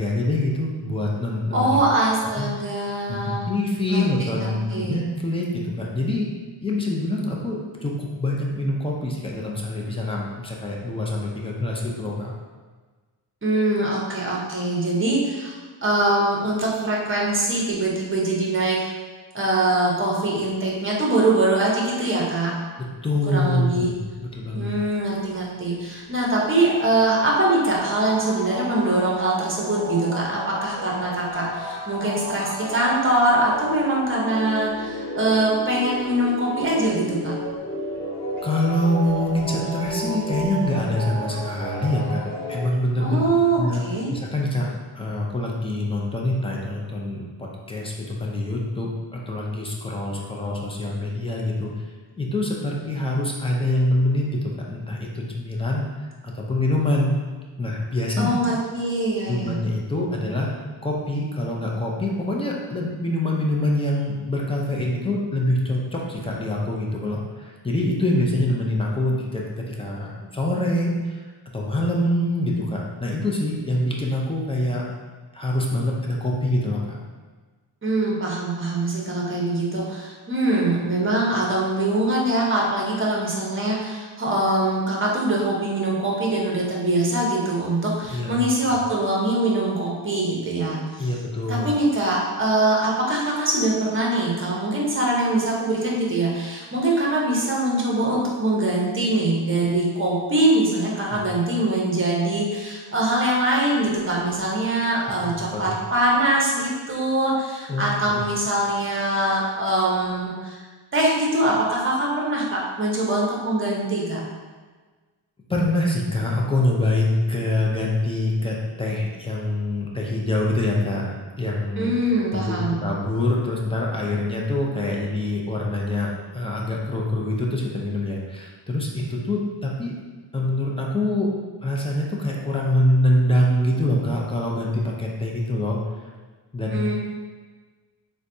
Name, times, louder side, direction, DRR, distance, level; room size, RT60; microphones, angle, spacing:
voice 1, 0.0-1.8 2.2-2.5 3.1-6.3 6.6-12.3 23.0-24.7 38.4-43.2 43.6-43.8 44.1-44.7 44.9-51.8 52.2-55.9 56.2-57.1 57.6-58.3 59.2-60.5 60.8-71.2 71.5-74.9 75.3-77.0 88.1-88.4 91.0-91.7 101.1-101.2 105.7-105.8 107.7-108.2 115.5-121.1 121.4-121.9 122.3-122.5 122.8-130.0 130.3-131.3 131.6-135.8 136.5-136.9, left 1 dB, 10° left, -2 dB, 0.5 m, -25 dB
voice 2, 1.5-3.4 3.9-5.0 13.4-18.9 19.3-22.5 23.3-23.9 24.5-37.3 43.0-44.1 58.2-59.6 77.8-91.0 91.5-110.6 110.9-114.2 121.8-122.8 136.7-137.0, right 1 dB, 25° right, -3 dB, 0.9 m, -23 dB
Soundscape Destiny, 24.4-25.7 26.1-26.2 26.4-42.6, equal, 40° left, 0.8 m, -32 dB
3.9 x 2.3 x 2.6 m, 1.4 s
cardioid pair, 70°, 48 cm